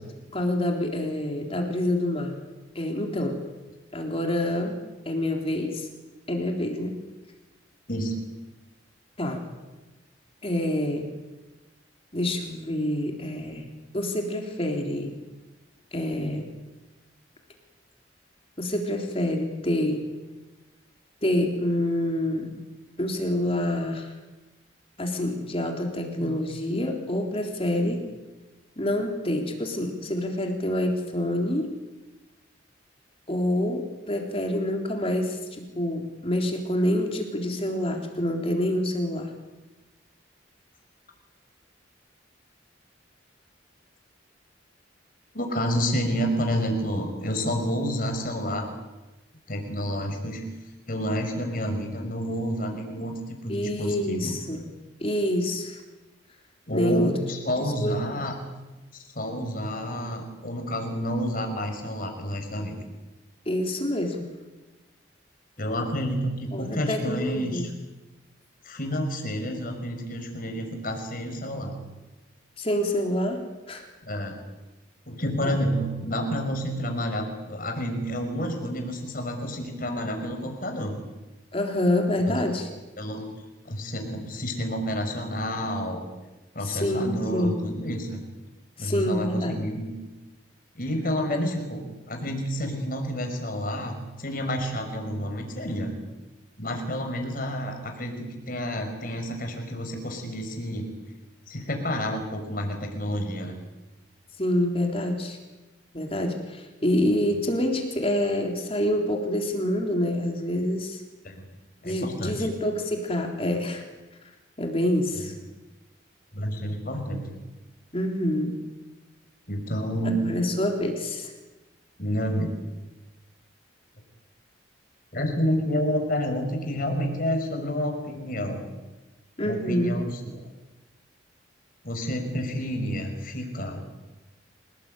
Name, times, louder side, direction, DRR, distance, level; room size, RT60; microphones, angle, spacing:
voice 1, 0.3-2.3 2.8-3.4 3.9-4.8 5.1-5.9 6.3-7.0 9.2-9.4 10.4-11.1 12.1-13.7 13.9-15.2 15.9-16.5 18.6-20.0 21.2-22.5 23.0-24.1 25.0-28.0 28.8-31.7 33.3-39.3 53.5-54.6 55.0-55.8 56.7-57.2 57.6-58.0 63.5-64.3 66.5-67.7 72.6-73.4 73.7-73.8 75.4-75.6 81.5-82.7 86.6-87.6 88.8-89.6 91.3-91.5 104.4-105.4 105.9-111.0 111.8-113.8 114.2-114.3 114.6-115.3 117.9-118.6 120.0-121.3 129.4-129.9, left 1 dB, 30° left, 2 dB, 3.7 m, -27 dB
voice 2, 45.3-48.7 49.5-50.4 50.9-54.3 56.7-58.3 59.1-62.8 65.6-67.7 68.6-71.8 74.0-74.4 75.1-81.0 83.0-83.3 83.7-86.0 86.5-88.2 88.8-89.9 90.8-91.8 92.1-95.9 96.6-100.9 101.5-103.5 111.2-111.3 111.8-112.4 115.1-115.2 116.3-117.3 119.5-120.3 122.0-122.5 125.1-128.7 129.4-130.2 131.8-133.8, equal, 45° left, 4 dB, 5.8 m, -29 dB
27.5 x 19.5 x 9.2 m, 1.1 s
head